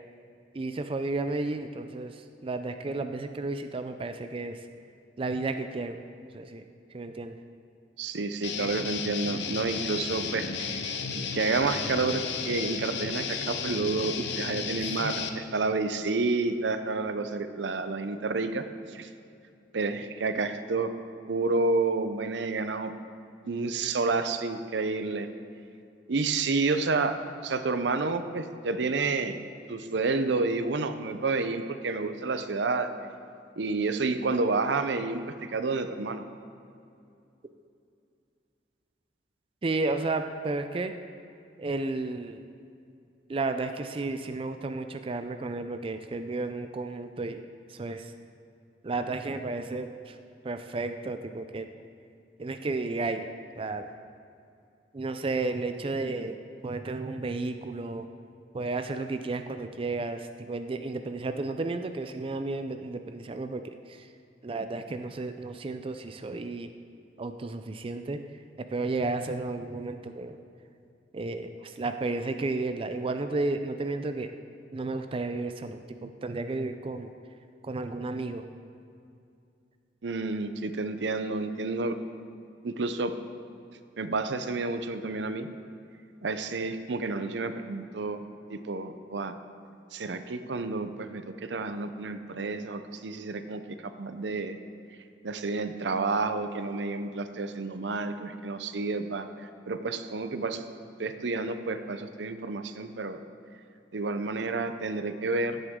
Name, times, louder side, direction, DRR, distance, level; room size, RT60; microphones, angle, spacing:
voice 1, 0.5-4.7 5.2-6.0 6.3-6.7 6.9-7.4 14.8-15.0 39.6-40.9 41.6-42.4 43.3-48.1 48.8-50.2 50.4-51.7 52.4-53.3 53.6-53.9 54.9-56.4 56.6-58.1 58.5-64.1 64.4-66.7 67.2-68.2 68.7-70.4 71.1-74.3 74.7-77.1 77.6-78.5, right 3 dB, 30° right, 8 dB, 0.4 m, -32 dB
voice 2, 8.0-19.1 19.7-20.9 21.3-22.9 23.4-25.3 26.1-29.4 29.7-32.9 33.6-36.2 80.0-82.0 82.6-83.1 84.0-85.5 86.2-88.2 88.5-89.4 89.9-94.6 95.2-100.6 101.0-103.2 103.9-105.6, right 3 dB, 85° right, 9 dB, 0.6 m, -30 dB
Guitar, 8.4-15.3, left 5 dB, 85° left, 0.8 m, -33 dB
16.0 x 7.9 x 3.7 m, 2.5 s
head